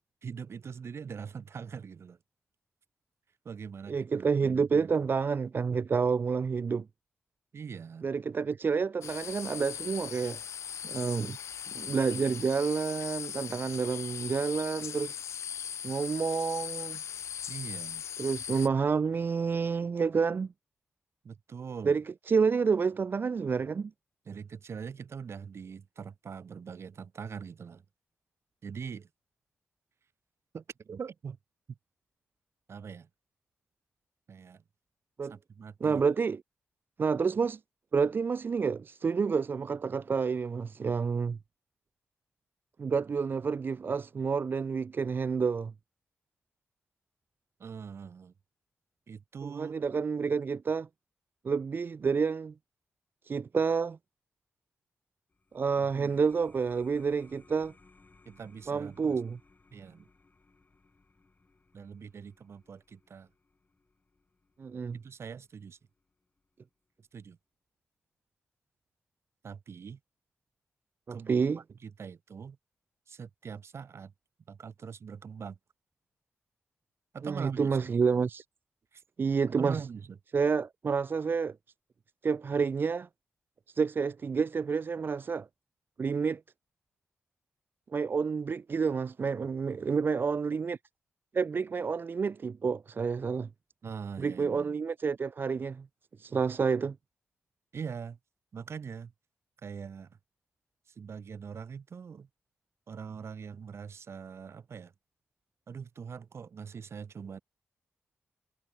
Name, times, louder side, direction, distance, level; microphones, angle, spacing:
voice 1, 0.2-2.2 3.4-4.9 7.5-8.1 10.8-11.0 17.5-18.0 21.2-22.0 24.3-27.8 28.6-29.1 30.5-31.4 31.7-31.8 32.7-33.1 34.3-34.6 35.3-36.0 47.6-48.3 49.1-49.8 58.2-59.2 59.7-60.1 61.7-63.3 65.0-65.8 67.1-67.4 69.4-70.0 71.1-71.4 71.8-72.6 73.1-74.1 74.5-75.6 77.1-77.7 78.9-79.0 79.6-80.2 93.8-94.7 97.7-98.2 98.5-99.1 99.6-100.2 101.0-102.3 102.9-104.9 105.7-107.4, right 6 dB, 65° right, 1.3 m, -42 dB
voice 2, 3.9-6.9 8.0-10.4 10.8-11.4 11.7-15.2 15.8-17.0 18.2-20.5 21.8-23.9 35.2-35.3 35.8-36.4 37.0-37.6 37.9-41.4 42.8-45.7 49.4-50.9 51.4-52.5 53.2-54.0 55.5-57.7 58.7-59.4 64.6-65.0 71.1-71.6 77.2-78.4 79.2-79.8 80.3-81.6 82.2-83.1 83.7-85.5 86.0-86.4 87.9-90.8 91.3-93.5 94.2-95.9 96.2-97.0, right 5 dB, 45° right, 0.3 m, -29 dB
sound 1, 9.0-18.7, left 9 dB, 80° left, 0.6 m, -39 dB
sound 2, 55.3-66.5, left 3 dB, 40° left, 4.8 m, -64 dB
cardioid pair, 50°, 5 cm